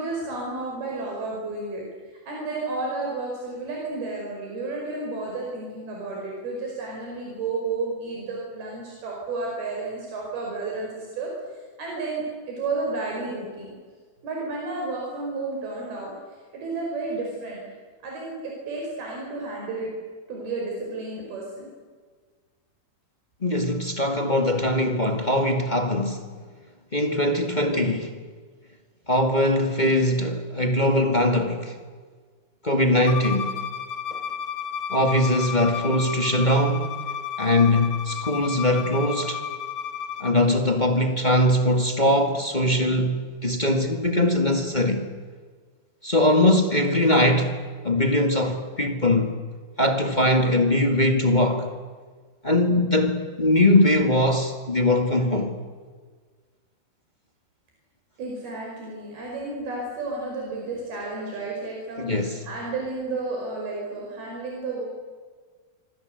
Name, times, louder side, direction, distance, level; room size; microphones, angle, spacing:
voice 1, 0.0-1.8 2.1-11.3 11.8-13.7 14.2-16.1 16.5-17.6 18.0-19.9 20.3-21.7 58.2-64.8, right 3 dB, 90° right, 7.3 m, -32 dB
voice 2, 23.4-26.2 26.9-28.1 29.1-31.7 32.6-33.5 34.1-34.2 34.9-36.9 37.4-39.4 40.2-45.1 46.0-47.6 47.8-49.3 49.8-51.7 52.4-55.5 62.0-62.4, left 1 dB, 20° left, 1.3 m, -21 dB
Bowed string instrument, 33.1-40.3, left 7 dB, 55° left, 1.6 m, -32 dB
26.0 x 25.5 x 8.1 m
omnidirectional pair, 4.3 m